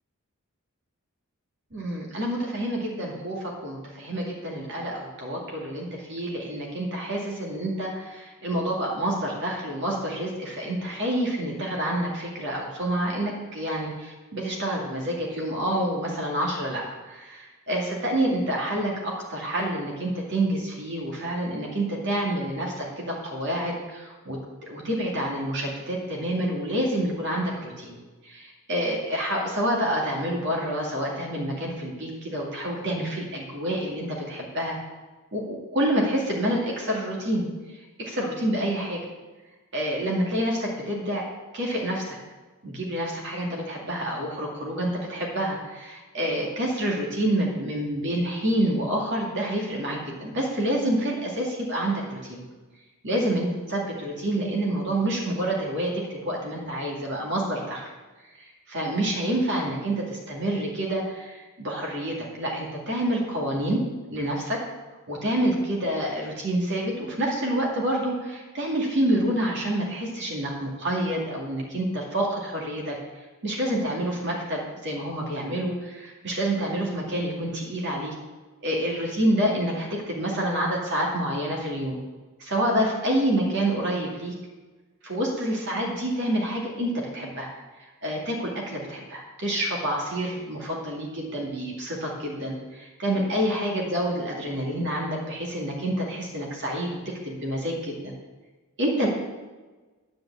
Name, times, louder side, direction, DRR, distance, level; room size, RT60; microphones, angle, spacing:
voice 1, 1.7-28.0 28.2-34.8 35.3-39.0 39.7-41.2 41.5-42.2 42.6-52.4 53.0-57.9 58.4-63.8 64.1-64.6 65.1-78.1 78.6-82.0 82.4-84.3 85.0-87.5 88.0-98.1 98.8-99.1, right 1 dB, 55° right, -3 dB, 2.2 m, -28 dB
10.5 x 5.1 x 8.3 m, 1.3 s
head